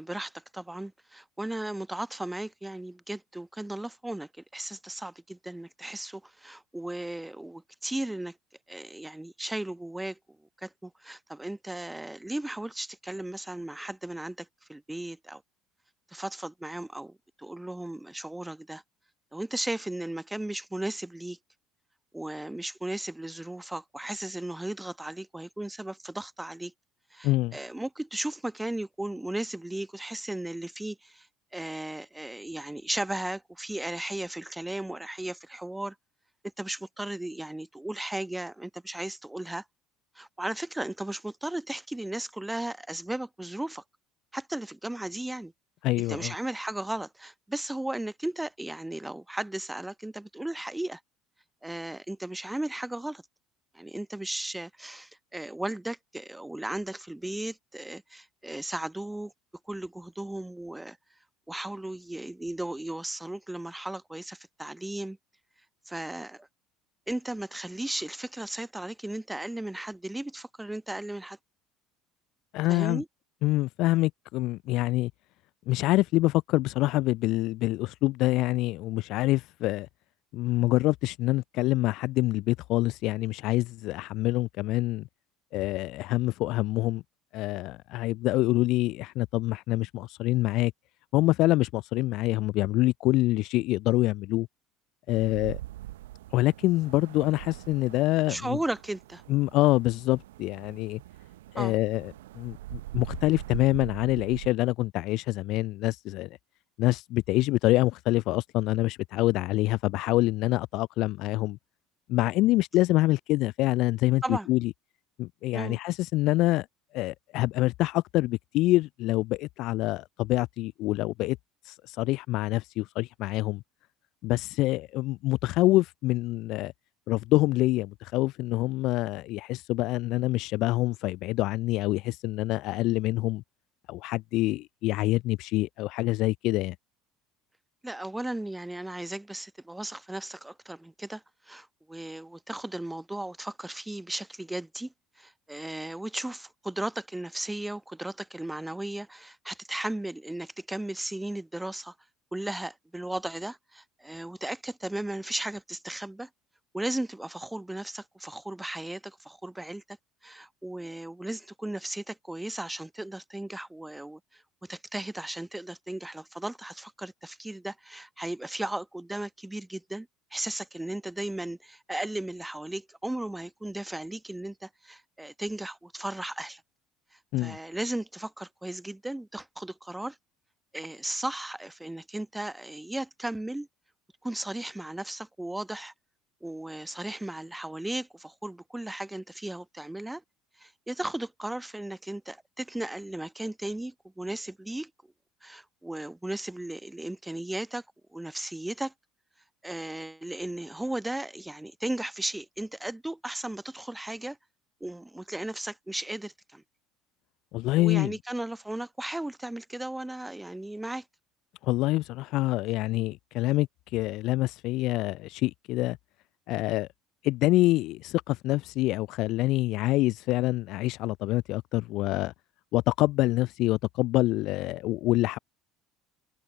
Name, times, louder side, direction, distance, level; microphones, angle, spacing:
voice 1, 0.0-8.4 8.7-15.4 16.1-18.8 19.3-21.4 22.1-26.7 27.1-31.3 31.5-35.9 36.6-39.6 40.1-43.8 44.3-45.5 46.0-51.0 51.6-53.2 53.7-59.3 59.7-61.0 61.5-65.2 65.8-66.5 67.1-71.4 72.7-73.1 98.3-99.2 101.6-101.7 114.2-114.5 115.5-115.8 137.8-151.9 152.3-156.3 156.7-160.0 160.2-176.6 177.1-180.2 180.7-183.7 184.2-185.9 186.4-190.2 190.6-195.1 195.4-197.8 198.1-198.9 199.6-204.4 204.8-206.6 207.7-211.0, right 1 dB, 10° right, 1.2 m, -36 dB
voice 2, 27.2-27.6 45.8-46.3 72.5-73.0 73.4-75.1 75.7-79.9 80.3-85.1 85.5-87.0 87.3-90.7 91.1-94.5 95.1-95.6 96.3-98.6 99.3-101.0 101.5-106.4 106.8-111.6 112.1-114.7 115.2-116.7 116.9-121.4 121.7-123.6 124.2-126.7 127.1-133.4 133.9-136.8 177.3-177.6 207.5-208.1 211.6-213.7 213.9-216.0 216.5-216.9 217.2-222.3 222.7-225.4, left 18 dB, 55° left, 0.3 m, -26 dB
sound 1, 95.1-104.5, right 15 dB, 70° right, 0.9 m, -42 dB
figure-of-eight pair, 65°, 0 cm